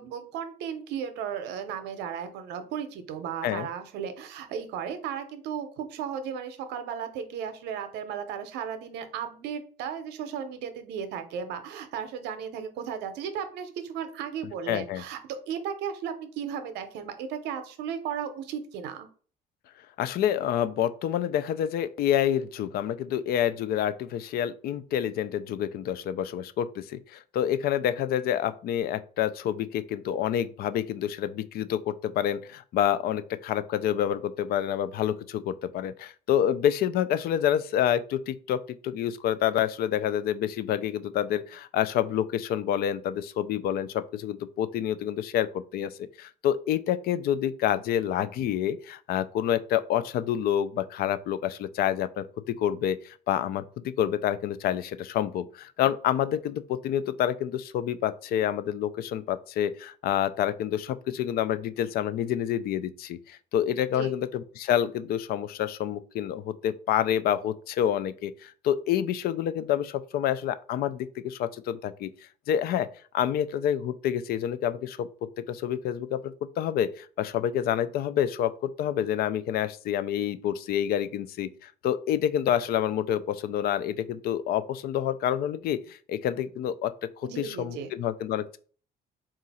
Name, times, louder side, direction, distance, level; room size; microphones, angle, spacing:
voice 1, 0.0-19.1 63.9-64.1 87.2-87.9, right 8 dB, 85° right, 0.7 m, -35 dB
voice 2, 14.7-15.0 20.0-45.9 46.2-72.1 72.5-72.9 73.1-75.1 75.4-88.6, left 10 dB, 65° left, 0.4 m, -28 dB
3.8 x 2.4 x 4.1 m
cardioid pair, 110°, 17 cm